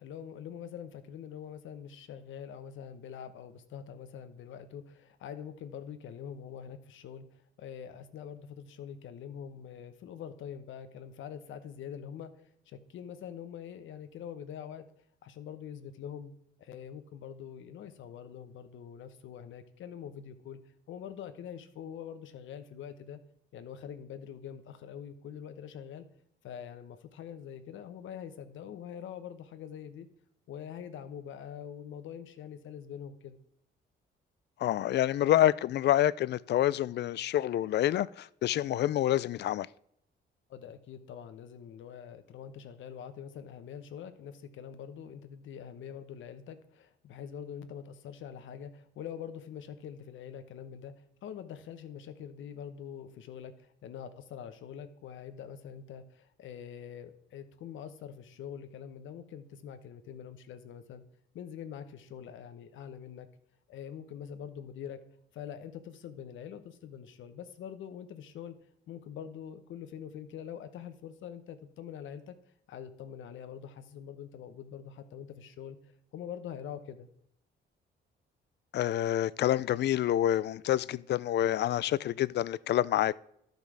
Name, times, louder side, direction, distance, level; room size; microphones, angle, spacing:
voice 1, 0.0-12.3 12.7-14.8 15.2-16.3 16.6-20.6 20.9-23.2 23.5-26.1 26.4-30.1 30.5-33.4 40.5-61.0 61.3-63.3 63.7-65.0 65.3-68.6 68.9-72.4 72.7-75.8 76.1-77.1, left 8 dB, 75° left, 1.0 m, -44 dB
voice 2, 34.6-39.7 78.7-83.2, left 12 dB, 60° left, 0.4 m, -27 dB
11.5 x 5.3 x 6.2 m
cardioid pair, 90°, 20 cm